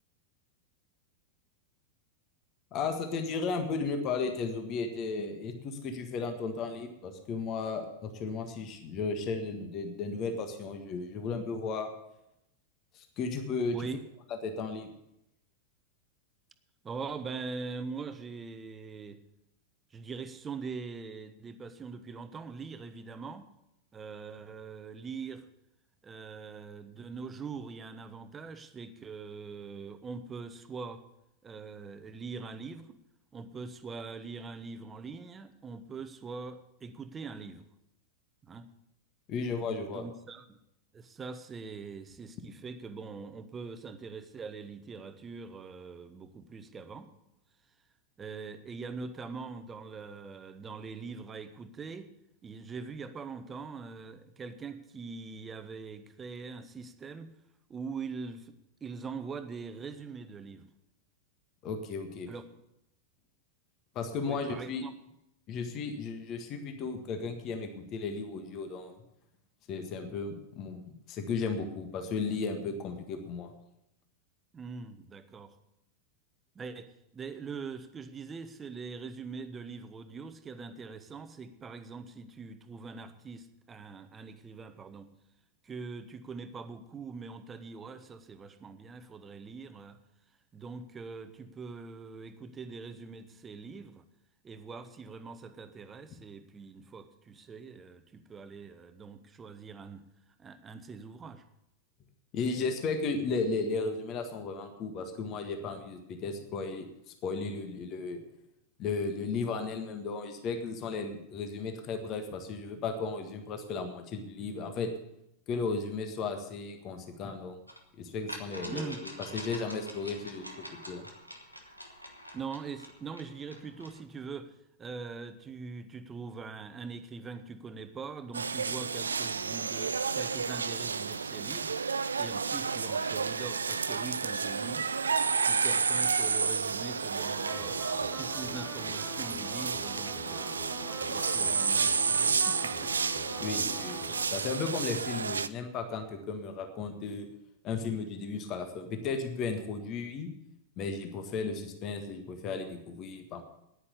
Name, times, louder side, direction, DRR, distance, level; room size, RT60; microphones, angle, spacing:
voice 1, 2.7-11.9 12.9-13.8 14.4-14.9 39.3-40.0 61.6-62.3 63.9-64.8 65.5-69.0 69.7-73.5 102.3-106.9 107.2-108.2 108.8-114.9 115.5-117.6 117.9-121.0 143.4-147.3 147.6-150.3 150.8-153.4, left 4 dB, 35° left, 6 dB, 1.6 m, -35 dB
voice 2, 13.7-14.0 16.8-19.2 19.9-23.5 23.9-25.5 26.0-31.0 31.4-33.0 33.3-37.6 38.4-38.7 39.9-40.6 40.9-47.1 48.2-52.1 52.4-57.3 57.7-58.5 58.8-60.7 62.3-62.4 64.3-64.9 74.5-75.5 76.5-85.1 85.6-90.0 90.5-94.0 94.4-100.1 100.4-101.4 118.7-119.0 122.3-124.5 124.8-131.7 132.2-134.9 135.3-137.8 138.1-140.6 141.1-142.9, right 4 dB, 20° right, 10 dB, 1.0 m, -42 dB
sound 1, 117.7-117.8 118.3-124.0, equal, 90° left, 1.3 m, -45 dB
sound 2, 128.3-145.5, right 5 dB, 75° right, 0.4 m, -31 dB
sound 3, 137.4-144.2, left 3 dB, 20° left, 3.4 m, -44 dB
10.0 x 9.7 x 8.0 m, 0.83 s
figure-of-eight pair, 90°, 0 cm